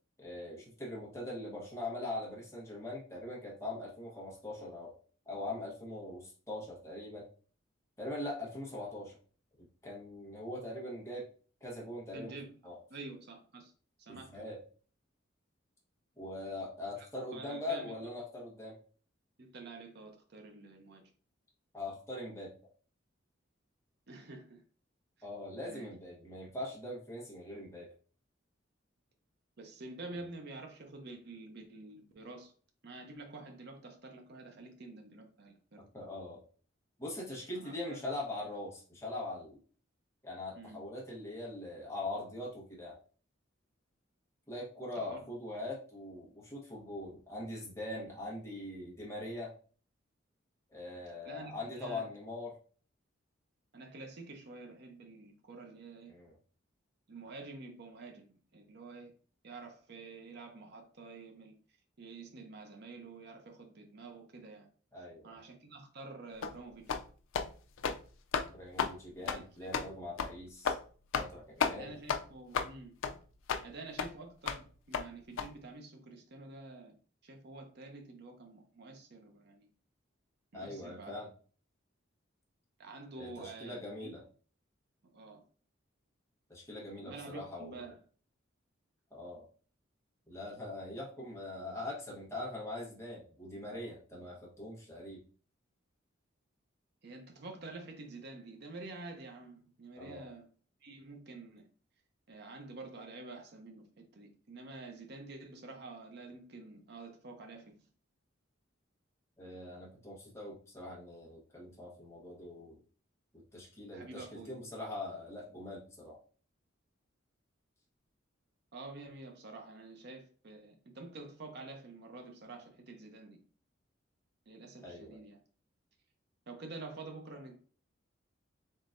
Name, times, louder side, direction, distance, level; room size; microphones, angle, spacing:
voice 1, 0.2-4.9 5.3-7.2 8.0-9.2 9.8-11.2 11.6-12.8 14.1-14.6 16.2-18.8 21.7-22.5 25.2-27.9 35.9-36.4 37.0-39.6 40.2-43.0 44.5-49.5 50.7-52.5 56.1-56.3 64.9-65.4 68.5-70.7 71.1-71.9 80.5-81.3 83.2-84.2 86.5-87.7 89.1-89.4 90.3-95.2 100.0-100.3 109.4-112.8 113.5-116.2 124.8-125.2, left 2 dB, 15° left, 1.1 m, -42 dB
voice 2, 12.1-12.5 12.9-13.7 14.0-14.5 17.3-18.0 19.4-21.0 24.1-24.6 25.6-25.9 29.6-32.5 32.8-35.8 37.5-38.0 40.6-40.8 45.0-45.2 48.0-48.1 51.2-52.0 53.7-56.1 57.1-58.3 58.5-59.1 59.4-61.5 62.0-64.7 65.2-67.0 69.2-69.7 71.7-72.9 73.6-76.9 77.2-79.7 80.5-81.2 82.8-84.1 85.1-85.4 87.0-88.0 97.0-100.5 100.8-101.7 102.3-107.7 113.9-114.5 118.7-123.4 124.5-125.4 126.5-127.7, right 3 dB, 55° right, 0.7 m, -48 dB
sound 1, 66.4-66.6 66.9-67.1 67.3-67.5 67.8-68.0 68.3-68.5 68.8-68.9 69.3-69.4 69.7-69.9 70.2-70.3 70.6-70.8 71.1-71.3 71.6-71.7 72.1-72.2 72.5-72.7 73.0-73.1 73.5-73.6 74.0-74.1 74.5-74.6 74.9-75.0 75.4-75.5, left 6 dB, 85° left, 0.4 m, -32 dB
3.8 x 3.7 x 2.5 m
head